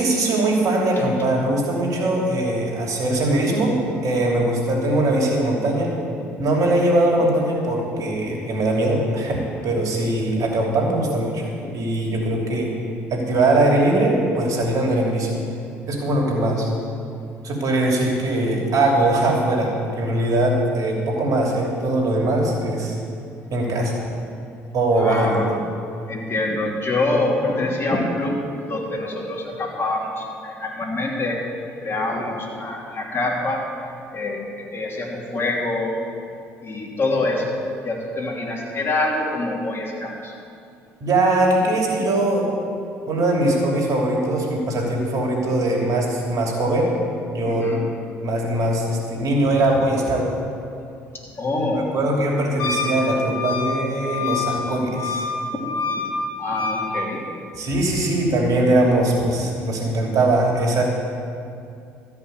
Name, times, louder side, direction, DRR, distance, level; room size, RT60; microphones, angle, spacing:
voice 1, 0.0-5.9 6.4-12.7 13.1-15.4 15.9-16.7 17.4-23.0 23.5-24.0 24.7-25.4 41.0-42.5 43.1-47.0 47.3-47.7 48.2-50.3 51.7-55.3 57.5-60.8, right 1 dB, 55° right, -1 dB, 2.9 m, -21 dB
voice 2, 24.9-25.5 26.1-28.4 28.7-33.6 34.1-35.9 36.6-37.5 37.8-40.3 47.5-47.8 51.4-51.9 55.5-55.6 56.4-57.2, left 2 dB, 35° left, -2 dB, 3.0 m, -25 dB
Wind instrument woodwind instrument, 52.6-56.9, left 5 dB, 65° left, 2.9 m, -27 dB
13.5 x 5.7 x 9.3 m, 2.5 s
hypercardioid pair, 65°, 7 cm